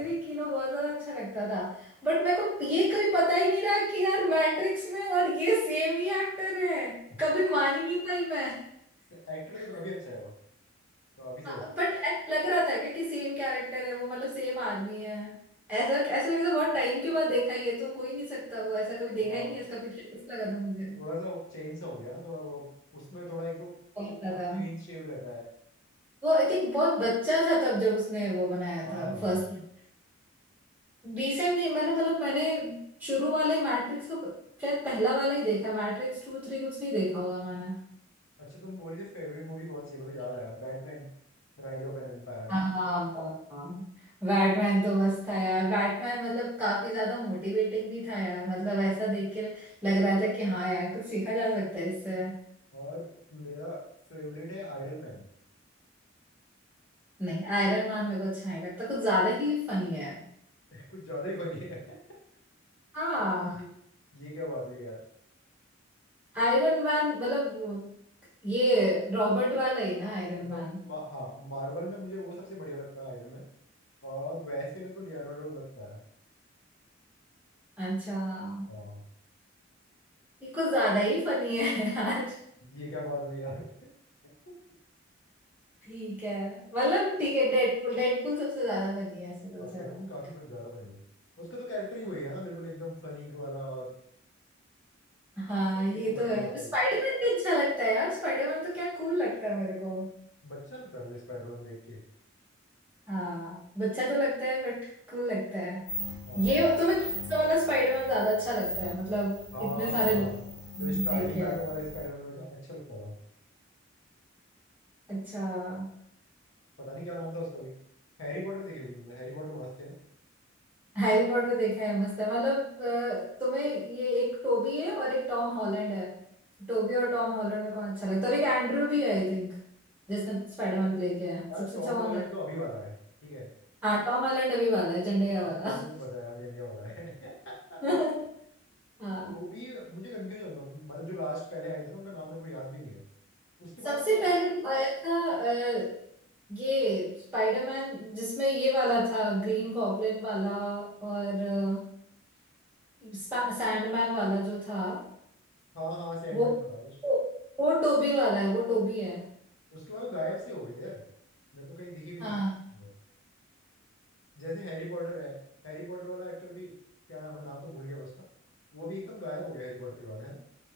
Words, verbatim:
Kilo बहुत ज़्यादा अच्छा लगता था, बट मेरे को ये कभी पता ही नहीं रहा कि यार मैट्रिक्स में और ये सेम ही एक्टर है, कभी मान ही नहीं पाई मैं। एक्टर तो अभी अच्छा है वो, तो अभी से बट लग रहा था कि सेम कैरेक्टर है वो, मतलब सेम आदमी है। ऐसा ऐसा मुझे बहुत टाइम के बाद देखा, ये तो हो ही नहीं सकता, वो ऐसा कभी देखा ही नहीं इसका पिक्चर, इसका लगा मुझे थोड़ा सा चेंज सा हो गया ना, थोड़ा वो उसमें थोड़ा एक वो बहुत ज्यादा। क्लीन शेव लग रहा है। वो आई थिंक बहुत बच्चा था तब जब उसने वो बनाया था हाँ फर्स्ट। रिसेंटली मैंने मतलब मैंने शुरू वाले मैट्रिक्स को शायद पहला वाला ही देखा, मैट्रिक्स टू थ्री कुछ नहीं देखा होगा मैंने। अच्छा तुम बोली फेवरेट मूवी कौन सी है, मुझे याद आया, Batman rise of N empire. हाँ बैटमैन तो मस्त था यार, बैटमैन मतलब काफी ज्यादा मोटिवेटिंग भी था यार, मतलब ऐसा देख के लग रहा था कि हाँ यार कुछ सीखा जा सकता है इससे। और मेरा फेवरेट है आयरन मैन। नहीं आयरन मैन मेरे को अच्छा नहीं लगता, कुछ ज्यादा ही फनी है। कुछ ज्यादा ही बनी है। हाँ ये क्या बात है यार। आयरन मैन मतलब ये रॉबर्ट वाला ही ना आयरन नो मैन। मा, हाँ मार्वल में मुझे वो सबसे बढ़िया लगता है आयरन मैन, और वैसे मेरे को लियोनार्डो लगता है। अच्छा हाँ ये कुछ ज्यादा ही फनी है यार। ये क्या बात हुई यार। ठीक है मतलब ठीक है, डेडपूल डेडपूल सबसे ज्यादा फनी है ऐसे तो हाँ चलो। डेडपूल काफी ज्यादा बनी है, उसका तो कैरेक्टर ही वही है ना, बिल्कुल एकदम फनी वाला, और हाँ एक्टिंग ये तो बढ़िया है, उसकी। स्पाइडरमैन भी अच्छा लगता है यार, स्पाइडरमैन तो क्या कूल लगता है मेरे को। बच्चा लगता है मुझे स्पाइडरमैन देख के। हाँ बच्चा तो लगता है बट कूल लगता है। ये हाँ तुम्हें कौन सा वाला स्पाइडरमैन ज्यादा अच्छा लगता है, मतलब इतने सारे हाँ जो लोग स्टार्टिंग देखे में आने हो। वाला स्पाइडरमैन मुझे अच्छा लगता था। अच्छा पता नहीं क्या नाम था उसका भी। हैरी पॉटर देख ली तुमने, हैरी पॉटर मस्त है ना। हैरी पॉटर देखा है, मस्त है मतलब अ, तुम्हें ये एक टोबी है और एक टॉम हॉलैंड है, टोबी और टॉम हॉलैंड में कौन अच्छा लगता है, और एक एंड्रयू भी है आई थिंक जिसने स्पाइडरमैन प्ले किया है, यार सबसे अच्छा टॉम कौन हॉलैंड लगता तो अभी वाला है, ठीक है। है। हाँ टॉम हॉलैंड अभी वाला है, जंडिया हाँ वाला। वो मुझे पता है, हाँ इंडिया वाला है। हाँ टोबी मुझे कंफ्यूज होता हूँ, मतलब जो लास्ट पहले आया था ना उनका नाम मेरे को याद भी नहीं है, उसके बाद सबसे कौन। पहले आया था अ, ये स्पाइडरमैन जिसमें ये वाला था ग्रीन गॉब्लिन वाला, और सैंडमैन वाला जो था, हाँ हाँ वो सैंडमैन वाला उस, वो वो टोबी वाला है, वो टोबी है। उसके बाद वो गायब से हो गए थे यार, मेरे को कहीं दिखी भी नहीं। हाँ जैसे हैरी पॉटर है, हैरी पॉटर वाला एक्टर भी, क्या नाम है, नाम तो भूल गया उसका, वो भी एकदम गायब हो गया हैरी पॉटर के बाद, है ना।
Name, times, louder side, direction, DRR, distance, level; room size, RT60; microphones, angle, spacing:
voice 1, 0.0-1.7 2.0-8.6 11.4-15.3 15.7-21.0 24.0-24.6 26.2-29.6 31.0-34.3 34.6-37.7 42.5-43.8 44.2-52.3 57.2-60.2 62.9-63.6 66.3-67.8 68.4-70.8 77.8-78.7 80.4-82.3 85.9-90.1 95.3-100.1 103.1-104.8 105.1-105.8 106.3-110.2 110.8-111.5 115.1-115.9 120.9-126.1 126.7-129.5 130.1-131.5 131.9-132.2 133.8-135.8 137.8-138.2 139.0-139.4 143.8-145.9 146.5-151.8 153.0-155.0 156.3-156.5 157.0-157.2 157.6-159.2 162.2-162.5, equal, 10° right, -9 dB, 1.5 m, -29 dB
voice 2, 9.1-10.3 11.2-11.6 19.2-19.5 20.9-22.7 22.9-23.7 24.3-25.5 28.8-29.4 38.4-41.1 41.6-42.5 52.7-53.8 54.1-55.3 60.7-62.2 63.6-63.7 64.1-65.0 70.4-73.4 74.0-76.0 78.7-79.0 82.6-83.6 84.5-84.6 89.6-91.0 91.4-93.9 95.9-96.7 100.4-102.0 106.3-106.6 109.5-110.5 110.8-113.2 116.8-117.7 118.2-119.9 131.5-133.0 133.2-133.5 135.4-137.8 139.2-143.0 143.6-144.2 155.7-156.9 159.7-161.0 161.5-162.4 162.8-162.9 164.4-165.3 165.6-166.7 167.1-168.3 168.7-170.4, equal, 75° left, -3 dB, 0.9 m, -39 dB
sound 1, 105.9-112.1, left 1 dB, 35° left, 1.2 m, -37 dB
3.2 x 3.0 x 2.3 m, 0.71 s
head